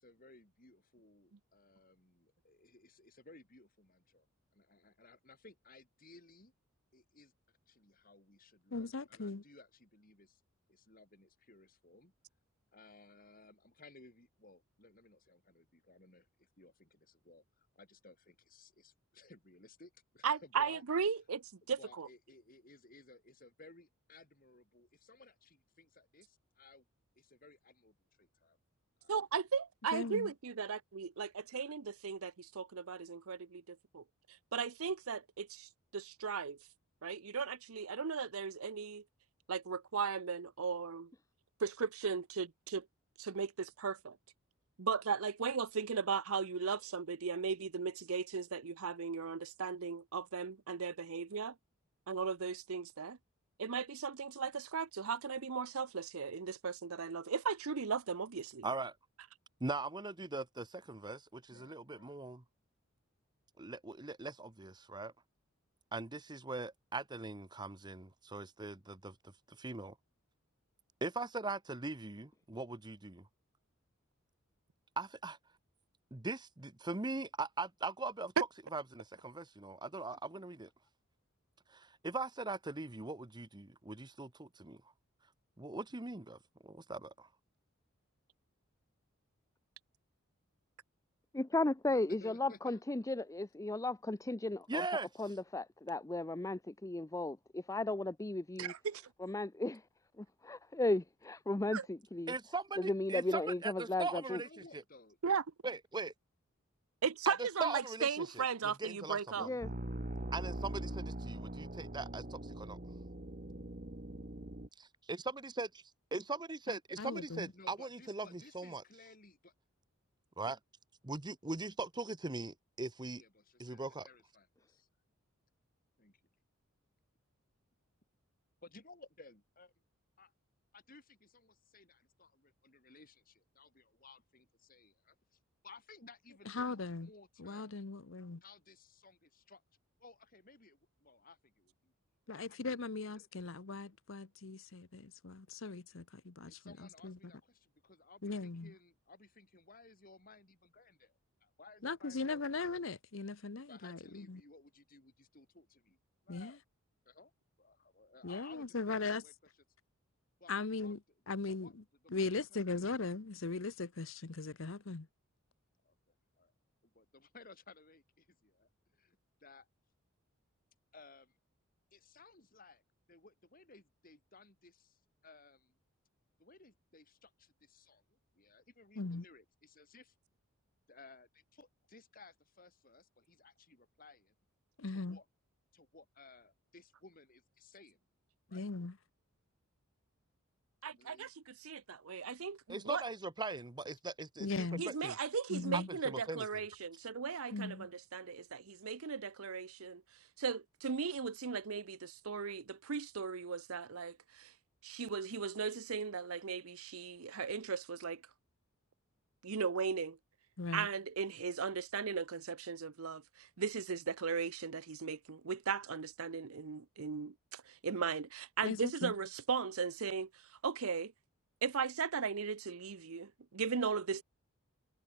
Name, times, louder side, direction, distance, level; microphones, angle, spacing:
voice 1, 0.0-4.3 4.5-6.5 6.9-7.3 7.7-10.4 10.7-12.1 12.7-20.8 21.8-26.8 27.1-28.6 29.0-29.2 61.5-62.2 92.1-92.8 104.2-105.2 117.5-119.5 123.2-124.9 126.0-126.2 128.6-129.7 130.2-130.3 130.7-135.4 135.6-137.7 138.4-139.6 140.0-141.9 142.3-142.8 143.1-143.3 146.5-152.4 153.7-156.0 156.2-156.6 157.1-157.3 157.6-158.9 159.2-159.3 160.4-161.0 161.3-161.8 162.2-162.4 162.7-162.8 165.8-166.5 166.8-169.7 170.9-171.3 171.9-172.8 173.1-175.7 176.4-180.1 180.9-184.3 184.9-185.3 185.7-188.0 188.5-188.7 190.9-191.3, left 3 dB, 40° left, 4.5 m, -59 dB
voice 2, 8.7-9.4 29.9-30.3 117.0-117.5 136.5-137.1 137.4-138.4 142.3-147.2 148.2-148.7 151.8-154.4 156.3-156.5 158.2-159.2 160.5-161.0 161.3-161.7 162.1-165.1 179.0-179.2 184.8-185.2 188.5-188.9 194.4-194.8 195.5-195.9 197.5-197.9 210.6-210.9 218.6-219.1, left 3 dB, 65° left, 0.9 m, -39 dB
voice 3, 20.2-22.1 29.1-34.0 34.5-36.6 37.0-39.0 39.5-41.1 41.6-42.9 43.2-44.2 44.8-51.5 52.1-53.2 53.6-58.7 98.6-99.0 101.7-101.9 105.2-105.4 107.0-109.5 190.8-191.3 191.6-193.0 194.8-200.0 200.4-204.5 204.8-208.2 209.4-210.2 210.7-220.3 220.6-221.1 221.6-224.2, right 6 dB, 85° right, 0.7 m, -37 dB
voice 4, 58.6-58.9 59.6-62.4 63.6-65.1 65.9-69.1 69.6-69.9 71.0-73.2 75.0-75.4 76.1-78.3 78.7-80.7 81.7-84.8 85.6-87.3 94.7-95.1 102.3-104.5 105.6-106.1 107.3-107.4 107.6-108.1 108.6-109.5 110.3-112.8 114.8-115.8 116.1-118.8 120.4-120.6 121.0-123.2 123.6-124.1 192.7-194.5 194.8-195.1 195.7-196.4, right 3 dB, 20° right, 0.9 m, -40 dB
voice 5, 91.3-94.8 95.2-98.7 99.2-99.8 100.2-102.3 102.8-104.4 109.4-109.7, left 2 dB, 15° left, 0.5 m, -35 dB
sound 1, 109.6-114.7, right 1 dB, 35° right, 2.2 m, -42 dB
head